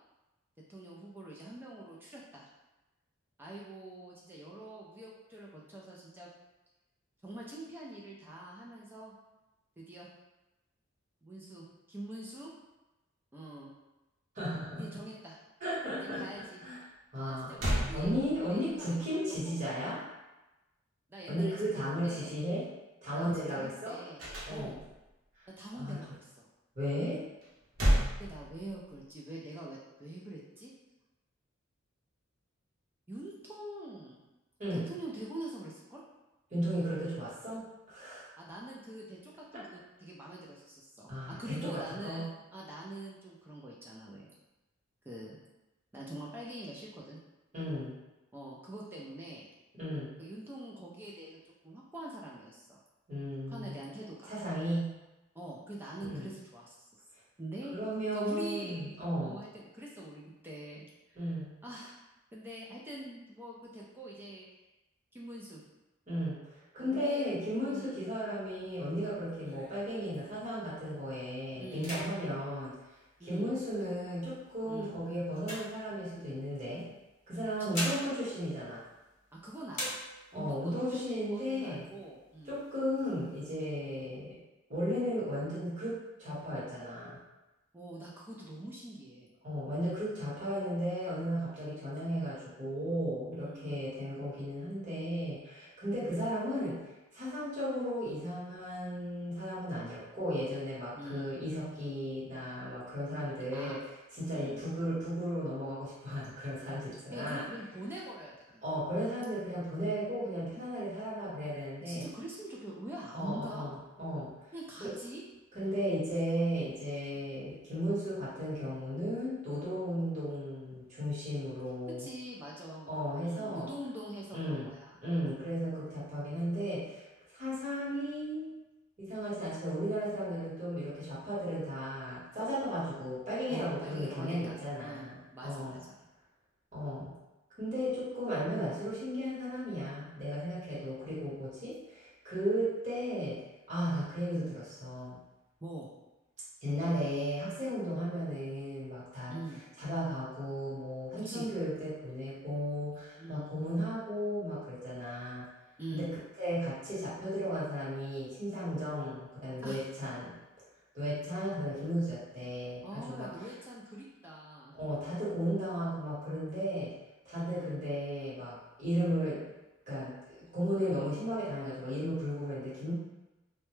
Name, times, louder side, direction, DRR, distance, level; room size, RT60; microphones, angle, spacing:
voice 1, 0.7-2.5 3.4-6.3 7.2-9.1 9.8-10.1 11.2-12.5 13.3-13.7 14.8-15.4 16.1-16.6 17.2-19.6 21.1-22.3 23.1-24.2 24.5-24.8 25.5-26.5 28.2-30.7 33.1-34.2 34.7-36.0 38.4-42.3 42.5-44.3 45.1-45.4 45.9-47.2 48.3-49.5 50.2-52.8 53.5-54.3 55.3-56.8 57.4-57.8 58.1-60.8 61.1-61.3 61.6-64.5 65.1-65.6 66.8-67.2 67.7-68.0 69.4-69.6 71.5-71.9 73.2-73.5 74.6-74.9 77.6-77.9 79.4-80.0 80.3-82.6 87.7-89.3 93.3-93.8 96.0-96.2 100.9-101.3 103.5-103.8 104.3-104.7 107.1-108.7 111.9-113.7 114.5-115.2 122.0-122.9 123.2-125.0 133.5-136.0 138.5-138.7 145.6-145.9 149.3-149.6 151.2-151.5 153.2-153.6 155.8-156.1 159.6-159.8 162.8-164.8 167.4-167.7, right 1 dB, 10° right, -4 dB, 0.3 m, -45 dB
voice 2, 14.3-15.0 15.6-16.8 17.1-17.5 17.9-20.0 21.3-22.7 23.0-24.0 24.5-24.7 25.8-26.0 26.7-27.2 34.6-34.9 36.5-38.3 39.5-39.6 41.1-42.2 47.5-47.9 49.7-50.1 53.1-53.8 54.3-54.9 56.0-56.3 57.7-59.4 61.1-61.5 66.1-66.4 66.7-72.7 73.2-76.9 77.3-78.8 80.3-81.8 82.4-84.4 84.7-87.2 89.4-96.8 97.1-103.8 104.1-107.4 108.6-112.1 113.1-114.3 114.8-114.9 115.5-122.1 122.9-123.7 124.3-124.7 125.0-127.1 127.4-128.5 129.0-135.8 136.7-137.1 137.6-143.4 143.7-145.2 146.6-149.3 149.8-155.4 155.9-156.1 156.4-160.3 160.9-163.3 164.7-166.9 167.2-169.4 169.9-172.9, equal, 40° right, -10 dB, 1.1 m, -35 dB
sound 1, 17.1-17.2 17.6-18.7 24.2-25.1 27.4-29.0, equal, 80° right, 0.8 m, -31 dB
sound 2, 68.5-70.7 71.1-71.4 71.7-73.6 74.3-76.4 77.3-79.3 79.7-80.6 81.0-81.1 81.4-82.0 82.5-83.4, left 1 dB, 35° left, 0.8 m, -43 dB
2.2 x 2.1 x 3.0 m, 1.0 s
head